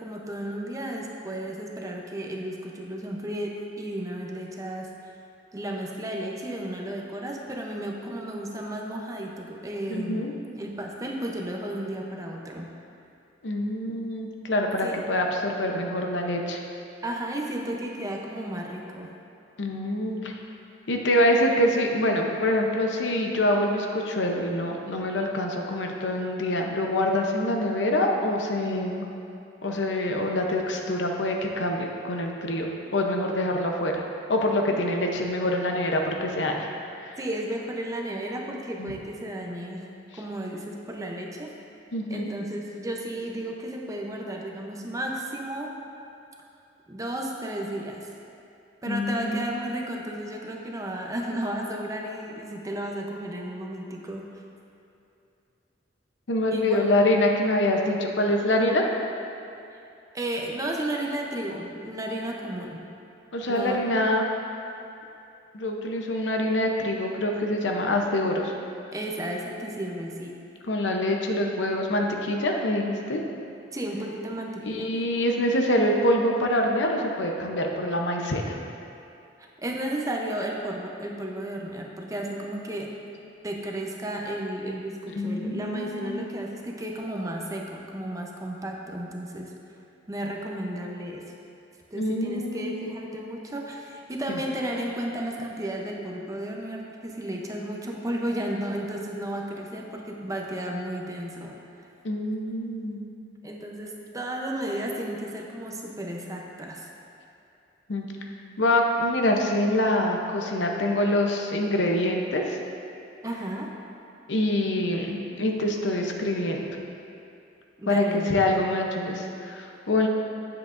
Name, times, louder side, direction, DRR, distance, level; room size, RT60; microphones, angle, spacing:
voice 1, 0.0-4.9 5.5-12.7 14.8-15.0 17.0-19.1 37.2-39.8 40.2-41.5 42.1-45.8 46.9-48.1 48.8-54.3 56.5-56.9 60.1-62.8 63.5-63.8 68.9-70.4 73.7-75.0 79.6-82.9 83.4-89.5 90.1-91.3 91.9-101.6 103.4-106.9 113.2-113.7 117.8-118.4, right 1 dB, 20° right, 0 dB, 0.7 m, -33 dB
voice 2, 9.9-10.3 13.4-16.6 19.6-20.3 20.9-29.1 29.6-34.0 34.3-36.7 37.0-37.2 38.8-39.0 41.9-42.3 48.9-49.5 56.3-58.8 63.3-64.3 65.5-68.5 70.7-73.2 74.6-78.6 85.1-86.2 91.9-92.9 94.3-94.4 102.0-103.0 107.9-108.0 108.6-112.6 114.3-116.7 117.9-120.1, left 1 dB, 80° left, 1 dB, 0.8 m, -25 dB
9.5 x 7.6 x 2.6 m, 2.7 s
head